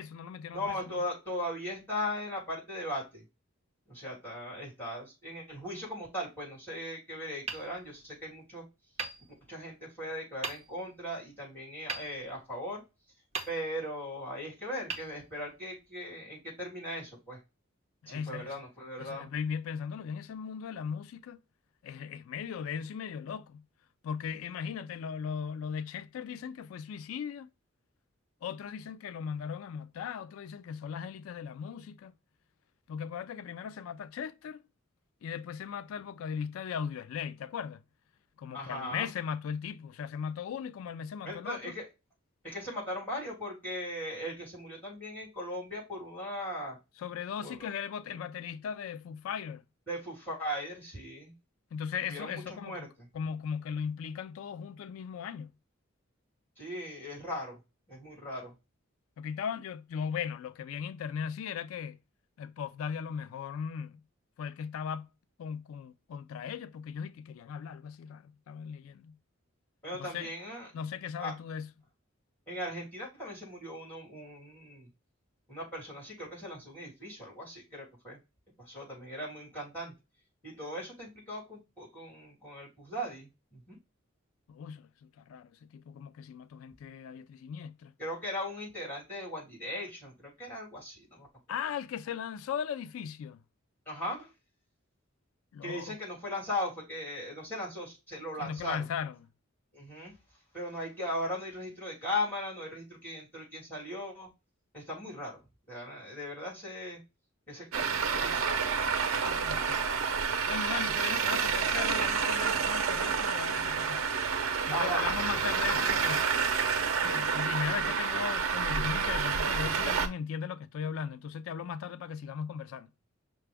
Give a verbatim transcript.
eso, no lo metieron No, preso. toda- todavía está en la parte de debate. O sea, está, está en el juicio como tal, pues no sé qué veredicto darán. Yo sé que hay muchos, mucha gente fue a declarar en contra y también eh, eh, a favor, pero ahí es que ver, que esperar que, que- en qué termina eso, pues. Si fue Esa- verdad, es- no fue eso, verdad. ve- ve- pensándolo bien, ese mundo de la música es, es medio denso y medio loco. Porque imagínate, lo, lo, lo de Chester dicen que fue suicidio, otros dicen que lo mandaron a matar, otros dicen que son las élites de la música. Porque acuérdate que primero se mata Chester y después se mata el vocalista de Audioslave, ¿te acuerdas? Como que al mes Ajá. se mató el tipo, o sea, se mató uno y como al mes se mató el Esto- Es otro. que, es que se mataron varios, porque el que se murió también en Colombia por una... Sobredosis, que es Por, el, bot- el baterista de Foo Fighters. de Foo Fighters, sí. Entonces eso, Hubieron eso muchas como que, muertes. como, como que lo implican todos juntos el mismo año. Sí, es raro, es muy raro. Lo que estaban, yo, yo, bueno, lo que vi en internet así era que el Puff Daddy a lo mejor mm, fue el que estaba con, con- contra ellos, porque ellos y que querían hablar, algo así raro, estaban leyendo. Pero No sé, también ah, no sé qué sabes tú ah, de eso. en Argentina también se murió uno, un, una persona así, creo que se lanzó un edificio, algo así, creo que fue, que pasó, también era muy un cantante. Y todo eso está explicado con, con, con el Puff Daddy. Ujú. Oh, eso, eso está raro, ese tipo como que sí mató gente a diestra y siniestra. Creo que era un integrante de One Direction, creo que era algo así, no me acuerdo. Ah, el que se lanzó del edificio. Ajá. Que dicen Lo, que no fue lanzado, fue que no se lanzó, se lo sino que lo lanzaron. lanzaron. Ujú. Pero no hay que, ahora no hay registro de cámara, no hay registro de quién entró y quién salió. Está muy raro. De, verdad- de verdad ese, ese caso está muy raro. Bueno, bueno, te dejo, te dejo, te dejo, ya me estoy levantando, te dejo que ya me toca acá. Este, hablamos más tarde de eso porque eh, la primera vez que tengo conversación interesante para ver si alguien entiende lo que estoy hablando. Entonces te hablo más tarde para que sigamos conversando.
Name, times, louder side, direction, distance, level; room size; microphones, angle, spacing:
voice 1, 0.0-1.0 18.0-18.5 19.0-21.4 21.8-23.6 24.0-27.5 28.4-32.2 32.9-34.6 35.2-37.8 38.4-41.7 47.0-49.6 51.7-52.9 53.1-55.5 59.2-62.0 62.4-64.0 64.4-65.1 65.4-69.2 70.0-70.3 70.7-71.7 84.5-87.9 91.5-93.4 95.5-96.0 98.4-99.2 109.3-109.9 110.5-114.1 114.6-116.3 117.0-122.9, left 7 dB, 75° left, 0.3 m, -38 dB
voice 2, 0.5-3.2 3.9-8.6 9.5-12.8 13.5-17.4 18.1-19.3 38.5-39.1 41.2-41.8 42.4-46.8 47.4-47.7 49.9-51.3 52.1-52.9 56.6-57.6 57.9-58.5 69.8-70.7 71.2-71.3 72.5-74.9 75.5-78.2 78.6-79.9 80.4-83.7 88.0-91.3 93.9-94.3 95.6-98.8 99.7-100.1 100.5-104.3 104.7-105.4 105.7-107.0 107.5-108.5 114.7-115.5, left 1 dB, 10° left, 2.8 m, -38 dB
Hammer, 7.4-8.4 9.0-9.9 10.4-11.0 11.9-12.8 13.3-14.1 14.8-15.8, right 4 dB, 30° right, 0.8 m, -41 dB
Traffic noise roadway noise, 107.7-120.1, right 6 dB, 85° right, 0.6 m, -29 dB
5.8 x 2.3 x 3.3 m
head